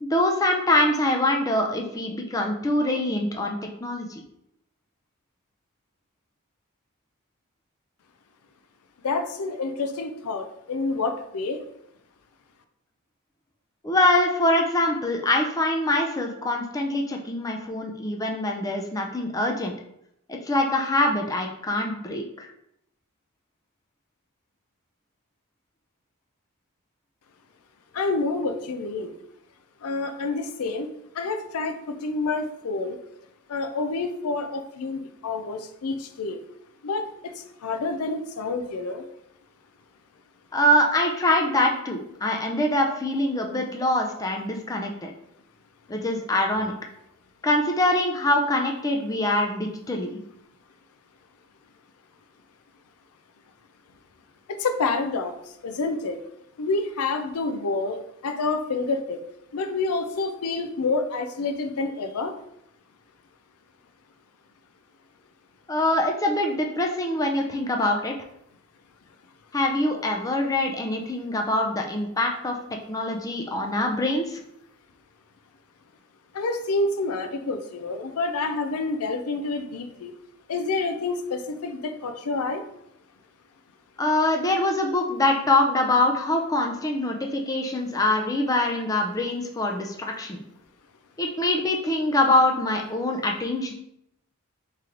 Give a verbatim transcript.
Though sometimes I wonder if we become too reliant on technology. That's an interesting thought. In what way? Well, for example, I find myself constantly checking my phone even when there's nothing urgent. It's like a habit I can't break. I know what you mean. Uh, I'm the same. I have tried putting my phone uh, away for a few hours each day, but it's harder than it sounds, you know. Uh, I tried that too. I ended up feeling a bit lost and disconnected, which is ironic, considering how connected we are digitally. It's a paradox, isn't it? We have the world at our fingertip, but we also feel more isolated than ever. Uh, it's a bit depressing when you think about it. Have you ever read anything about the impact of technology on our brains? I have seen some articles, you know, but I haven't delved into it deeply. Is there anything specific that caught your eye? Uh, there was a book that talked about how constant notifications are rewiring our brains for distraction. It made me think about my own attention.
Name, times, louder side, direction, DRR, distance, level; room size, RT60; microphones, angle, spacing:
voice 1, 0.0-4.2 13.8-19.7 20.3-22.5 40.5-45.1 45.9-46.7 47.4-50.2 65.7-68.1 69.5-72.6 72.9-74.4 84.0-90.4 91.2-93.7, left 1 dB, 15° left, 2 dB, 0.4 m, -24 dB
voice 2, 9.0-11.6 27.9-29.1 29.8-30.9 31.1-33.0 33.5-36.4 36.8-39.1 54.5-55.3 55.6-56.2 56.6-59.2 59.5-62.3 76.3-80.1 80.5-82.6, left 3 dB, 80° left, 8 dB, 0.5 m, -28 dB
4.4 x 3.2 x 3.8 m, 0.78 s
head